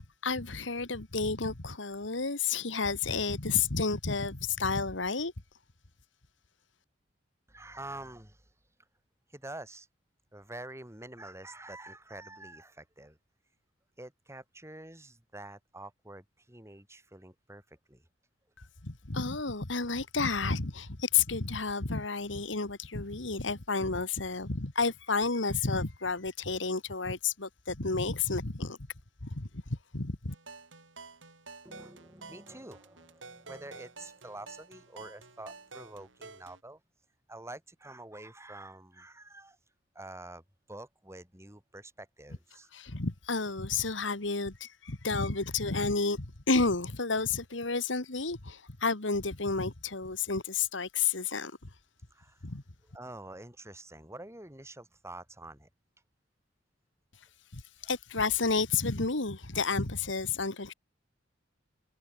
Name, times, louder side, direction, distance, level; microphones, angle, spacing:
voice 1, 0.2-5.3 18.8-28.8 29.2-30.4 42.7-51.5 52.4-52.6 57.5-60.7, left 4 dB, 75° left, 2.1 m, -31 dB
voice 2, 7.5-8.5 9.3-9.9 10.3-13.2 14.0-18.1 31.6-36.8 37.3-39.6 39.9-40.4 40.7-42.7 52.1-52.4 52.8-55.7 57.8-57.9, right 2 dB, 15° right, 6.2 m, -47 dB
sound 1, 30.3-36.6, right 4 dB, 85° right, 5.4 m, -50 dB
head